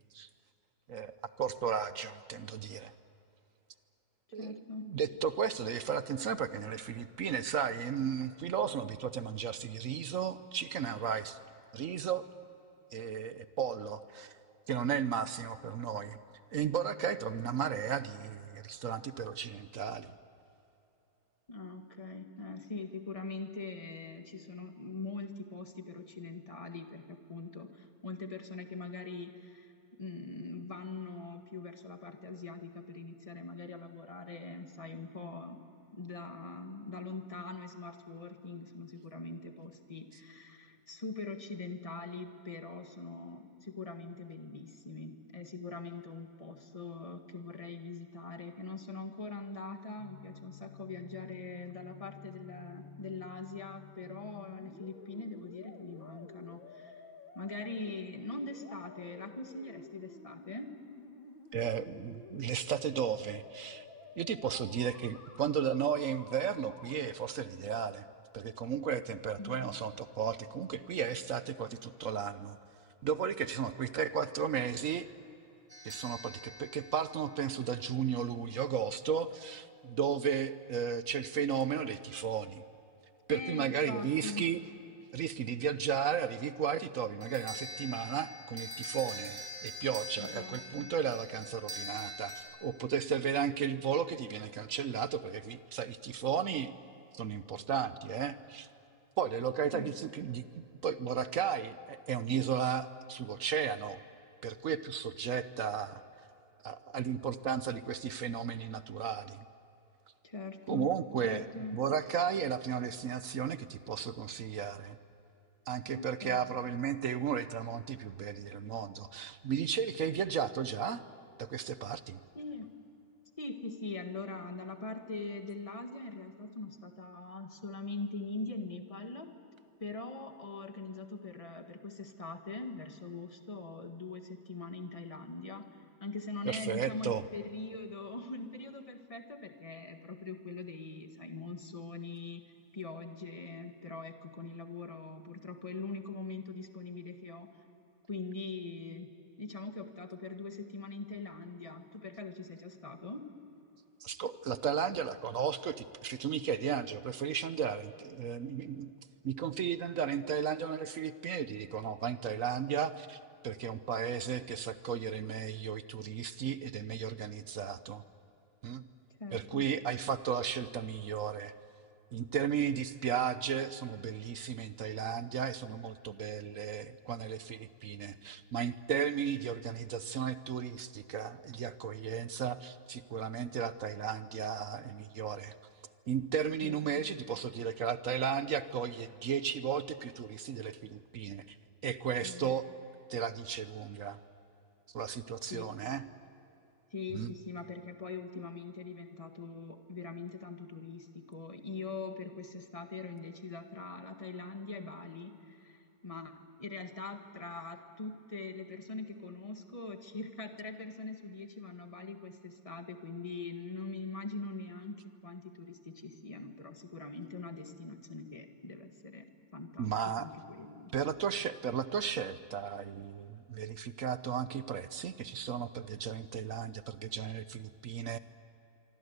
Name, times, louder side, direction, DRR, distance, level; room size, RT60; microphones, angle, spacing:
voice 1, 0.9-2.9 4.3-11.4 11.7-12.2 12.9-14.3 14.7-16.2 16.5-20.1 61.5-63.9 64.2-68.1 68.3-72.6 73.0-75.1 75.8-82.6 83.3-84.6 85.1-96.7 97.1-98.7 99.2-104.0 104.4-106.0 106.6-109.4 110.7-111.5 111.7-115.0 115.7-121.0 121.4-122.2 136.4-137.2 154.0-158.9 159.2-168.0 168.6-168.8 169.3-171.5 172.1-185.5 186.1-191.6 191.8-192.7 193.1-194.2 194.9-196.0 197.1-197.3 219.8-220.3 220.9-228.2, right 8 dB, 55° right, 13 dB, 1.0 m, -34 dB
voice 2, 4.4-4.9 21.5-29.7 30.0-35.6 35.9-57.0 57.3-60.7 69.4-69.6 83.3-84.4 90.2-90.9 99.7-99.9 110.2-110.9 111.2-111.8 115.9-116.5 122.3-122.7 123.4-129.3 129.8-142.4 142.7-147.5 148.1-149.1 149.4-153.2 169.2-169.7 186.6-187.0 192.2-192.5 195.5-195.7 196.9-219.3 219.5-219.9 220.2-220.9, left 3 dB, 20° left, 5 dB, 1.6 m, -42 dB
sound 1, 50.0-66.9, left 5 dB, 90° left, 2.5 m, -52 dB
sound 2, 75.7-78.0 87.2-92.4, equal, 30° right, 4.5 m, -44 dB
26.0 x 24.5 x 8.2 m, 2.9 s
omnidirectional pair, 2.1 m